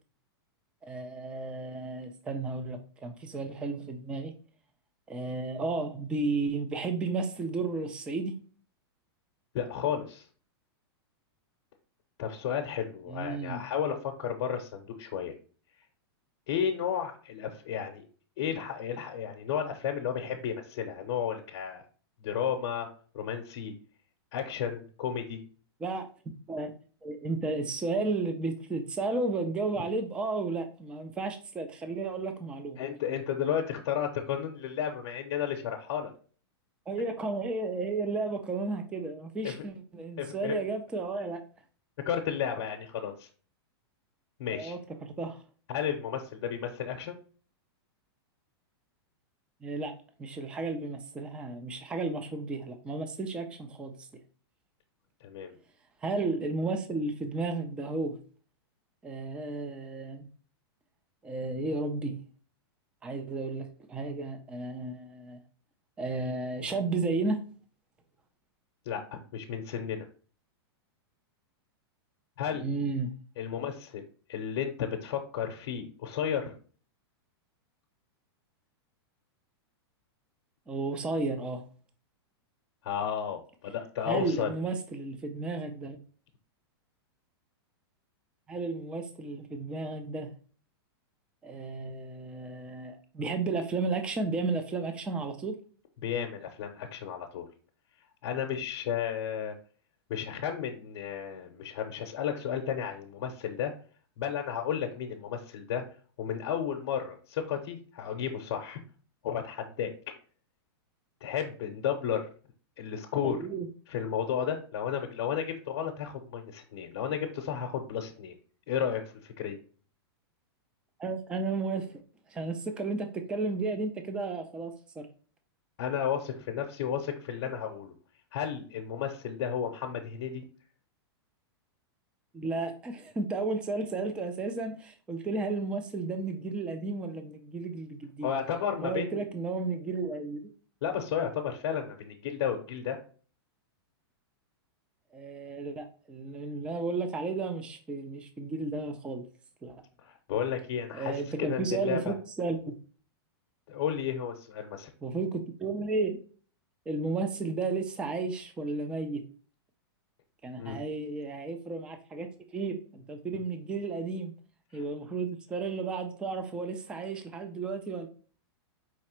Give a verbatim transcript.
آه استنى اقول لك، كان في سؤال حلو في دماغي. اه آه، بي- بيحب يمثل دور الصعيدي. لا خالص. طب سؤال حلو، يعني امم هحاول افكر بره الصندوق شويه. ايه نوع الأف... يعني ايه الح... إيه الح... يعني نوع الافلام اللي هو بيحب يمثلها، نوع كدراما، رومانسي، اكشن، كوميدي؟ لا، آه، انت السؤال اللي بتسأله بتجاوب عليه بآه ولا ما ينفعش تسأل، تخليني اقول لك معلومة. انت انت دلوقتي اخترعت قانون للعبه مع اني انا اللي شرحها لك. هي قانون، هي هي اللعبة قانونها كده، مفيش اف... اف... السؤال اجابته اه يا لا. افتكرت اللعبه يعني خلاص. اه ماشي. افتكرتها. هل الممثل ده بيمثل اكشن؟ إيه لا، مش الحاجة اللي بيمثلها، مش الحاجة اللي مشهور بيها، لا ما مثلش أكشن خالص يعني. تمام. هل الممثل اللي في دماغك ده هو آه آه إيه يا ربي، عايز أقول لك حاجة، آه آه شاب زينا؟ لا مش من سننا. هل مم. الممثل اللي انت بتفكر فيه قصير؟ وقصير اه. اه بدأت هل اوصل. الممثل اللي في دماغك ده هل الممثل اللي في دماغك ده آه بيحب الأفلام الأكشن، بيعمل أفلام أكشن على طول؟ بيعمل افلام اكشن على طول. انا مش آه، مش هخمن، آه، مش ه- مش هسألك سؤال تاني عن الممثل ده، بل انا هقول لك مين الممثل ده. ومن اول مرة ثقتي هجيبه صح، وبتحداك تحب ندبلر السكور طيب. في الموضوع ده. لو انا لو انا جبته غلط هاخد ماينس اتنين، لو انا جبته صح هاخد بلس اتنين. ايه رأيك في الفكرة دي؟ أنا أنا موافق، عشان الثقة اللي أنت بتتكلم بيها دي أنت كده خلاص خسرت. انا واثق في نفسي، واثق في اللي انا هقوله. هل الممثل ده هو محمد هنيدي؟ لا أنت أول سؤال سألته أساسا قلت لي هل الممثل ده من الجيل القديم ولا من الجيل هو الجديد؟ يعتبر ما وأنا قلت بين. لك إن هو من الجيل القديم. لا بس هو يعتبر فعلا ما بين الجيل ده والجيل ده. آه لا، اللي أنا بقول لك عليه ده مش في مش في الجيل ده خالص، لا. بقول لك ايه، انا آه حاسس أنت كان كده في ان سؤال اللعبة. المفروض تسأله، قول لي ايه هو السؤال مثلا. المفروض كنت تقول لي الممثل ده لسه عايش ولا ميت. كان امم هي... هيفرق معاك حاجات كتير، انت قلت لي من الجيل القديم، يبقى المفروض السؤال اللي بعده تعرف هو لسه عايش لحد دلوقتي ولا.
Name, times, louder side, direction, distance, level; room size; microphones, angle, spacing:
voice 1, 0.8-4.3 5.1-8.4 13.1-13.6 25.8-26.1 26.5-26.7 27.0-32.8 36.9-41.4 44.5-45.4 49.6-49.9 50.2-54.1 56.0-58.2 59.0-60.3 61.2-62.2 63.0-65.4 66.0-67.4 72.6-73.1 80.7-81.6 84.1-86.0 88.5-90.3 91.4-95.6 113.2-113.7 121.0-122.0 122.3-125.1 132.3-138.3 138.8-140.5 145.1-149.2 149.6-149.8 150.9-152.7 155.0-156.2 156.9-159.2 160.4-164.3 164.7-168.1, right 3 dB, 5° right, 0.3 m, -33 dB
voice 2, 9.5-10.3 12.2-15.3 16.5-18.1 18.4-21.8 22.2-22.9 23.1-23.7 24.3-25.4 32.8-36.1 39.4-39.7 40.2-40.6 42.1-43.3 44.4-44.8 45.7-47.2 55.2-55.6 68.9-70.1 72.4-72.7 73.4-74.0 74.3-76.5 82.8-84.5 96.0-97.5 98.2-99.6 100.1-103.7 104.2-105.8 106.2-108.8 109.2-109.9 111.2-112.3 112.8-113.4 113.9-118.3 118.7-119.6 125.8-127.9 128.3-130.5 138.2-139.2 140.8-143.0 150.0-152.1 153.7-154.9 160.6-160.8, left 8 dB, 50° left, 0.7 m, -33 dB
4.8 x 3.1 x 3.0 m
supercardioid pair, 155°, 14 cm